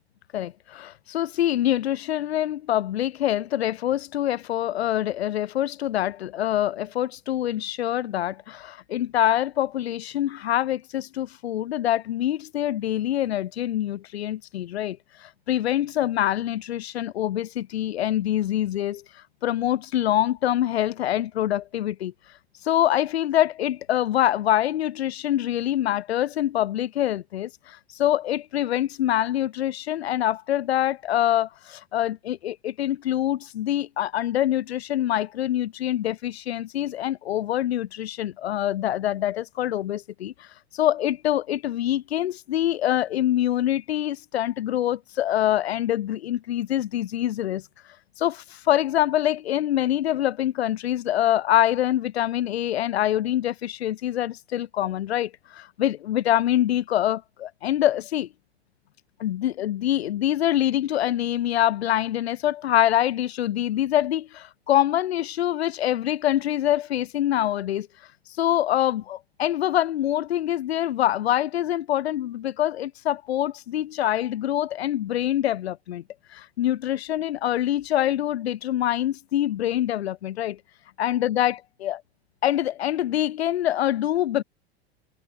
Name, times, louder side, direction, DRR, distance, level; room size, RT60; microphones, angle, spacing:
voice 1, 0.3-19.0 19.4-22.1 22.6-40.5 40.7-47.6 48.2-58.3 59.2-67.9 68.4-76.0 76.3-80.6 81.0-82.0 82.4-84.4, left 12 dB, 75° left, 1.4 m, -25 dB
open air
hypercardioid pair, 100°, 32 cm